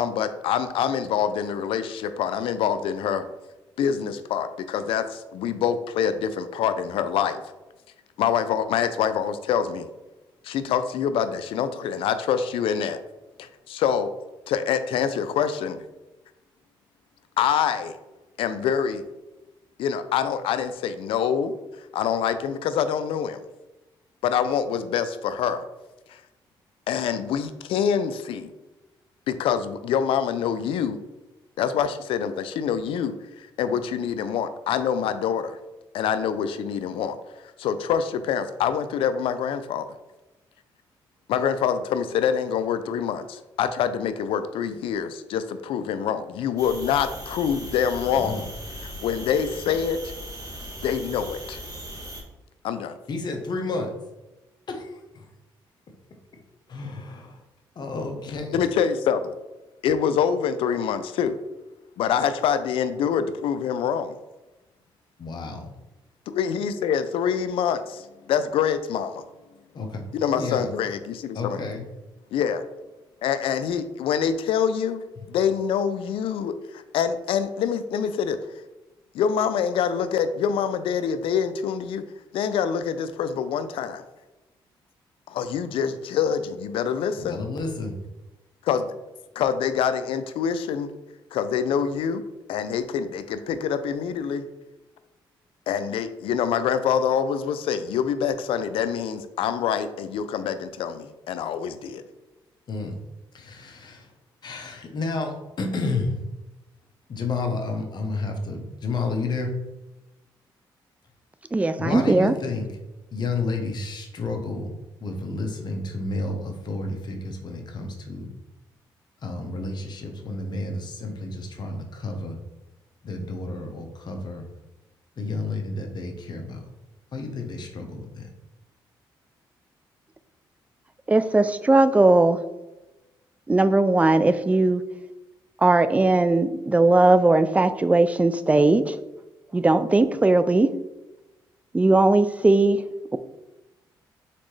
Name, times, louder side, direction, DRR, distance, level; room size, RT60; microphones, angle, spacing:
voice 1, 0.0-3.3 3.8-7.4 8.2-9.9 10.4-13.0 13.4-14.1 14.5-15.8 17.4-17.9 18.4-19.0 19.8-21.5 21.9-23.4 24.2-25.6 26.1-26.2 26.9-28.5 29.3-31.0 31.6-35.6 35.9-37.2 37.6-39.8 41.3-48.5 48.8-50.1 50.8-51.6 52.6-52.9 58.5-59.3 59.8-61.3 62.0-64.2 66.3-69.2 70.1-71.6 72.3-72.6 73.2-75.0 75.3-78.4 79.1-82.0 82.3-84.0 85.3-87.4 88.6-88.9 89.4-90.9 91.3-92.2 92.5-94.4 95.7-102.0, left 8 dB, 85° left, 11 dB, 0.4 m, -25 dB
sound 1, 46.6-52.2, equal, 40° right, 1.5 m, -38 dB
voice 2, 48.1-48.4 53.1-54.0 54.7-55.3 56.7-57.4 57.7-58.6 65.2-65.7 69.7-70.7 71.3-71.9 75.2-75.3 87.2-88.0 102.7-103.0 103.3-104.1 104.4-106.3 107.1-109.7 111.8-112.8 113.1-118.3 119.2-122.5 123.0-124.4 125.2-126.7 127.1-128.3, left 3 dB, 55° left, 4 dB, 0.9 m, -31 dB
voice 3, 111.5-112.3 131.1-132.4 133.5-134.8 135.6-138.9 139.5-140.7 141.7-142.8, right 2 dB, 15° right, 12 dB, 0.3 m, -19 dB
4.2 x 4.0 x 3.2 m, 1.0 s
cardioid pair, 80°, 9 cm